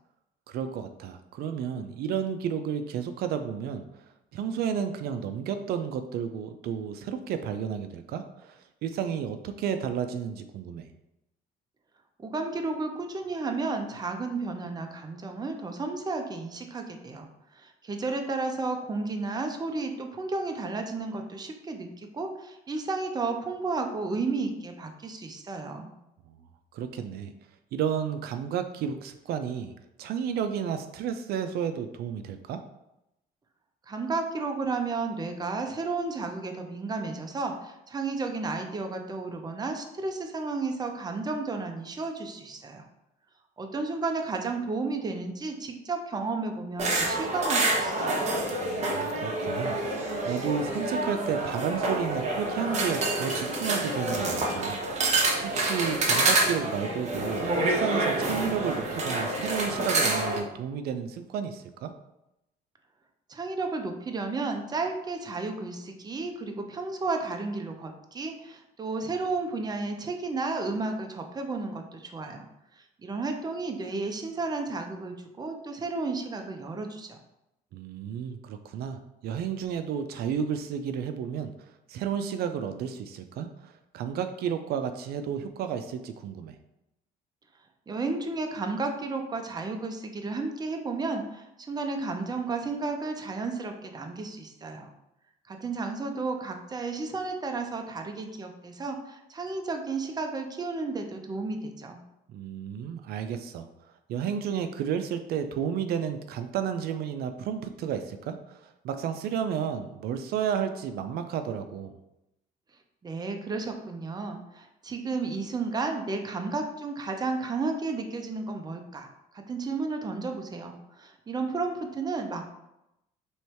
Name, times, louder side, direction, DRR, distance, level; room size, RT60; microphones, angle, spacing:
voice 1, 0.5-3.8 4.3-10.9 26.7-27.3 27.7-29.7 30.0-32.6 48.6-49.8 50.3-54.8 55.4-61.9 77.7-81.5 81.9-86.5 102.3-103.7 104.1-112.0, right 8 dB, 65° right, 8 dB, 0.4 m, -32 dB
voice 2, 12.2-25.9 33.9-42.9 43.6-48.3 63.3-72.5 72.8-77.2 87.9-94.9 95.5-102.0 113.0-119.1 119.3-122.4, right 3 dB, 25° right, 4 dB, 0.6 m, -32 dB
sound 1, 46.8-60.4, right 2 dB, 40° right, 1.0 m, -27 dB
3.2 x 3.1 x 4.3 m, 0.87 s
cardioid pair, 110°, 17 cm